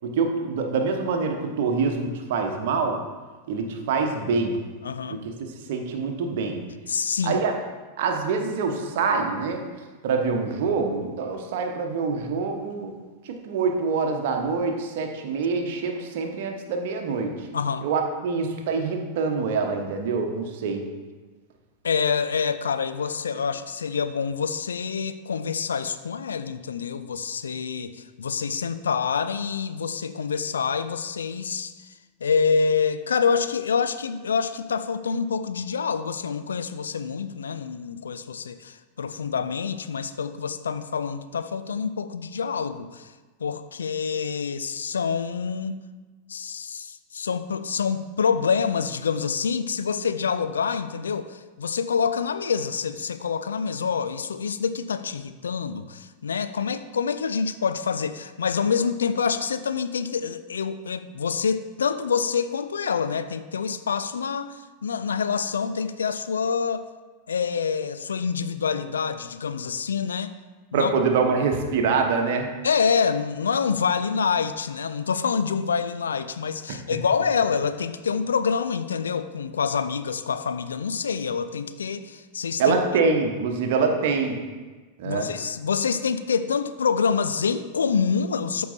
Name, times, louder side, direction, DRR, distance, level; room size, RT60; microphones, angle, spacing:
voice 1, 0.0-3.0 3.5-4.6 5.1-6.6 7.2-7.5 8.0-9.6 10.0-12.9 13.2-17.5 17.8-20.8 70.7-72.5 82.6-84.4 85.0-85.3, right 4 dB, 55° right, 4 dB, 1.0 m, -25 dB
voice 2, 4.8-5.3 6.9-7.4 17.5-17.9 21.8-31.9 32.2-43.1 43.4-45.8 46.3-66.9 67.3-70.3 70.7-70.9 72.6-82.8 85.0-88.7, left 6 dB, 70° left, 11 dB, 0.3 m, -26 dB
13.0 x 4.7 x 2.7 m, 1.3 s
figure-of-eight pair, 90°, 0 cm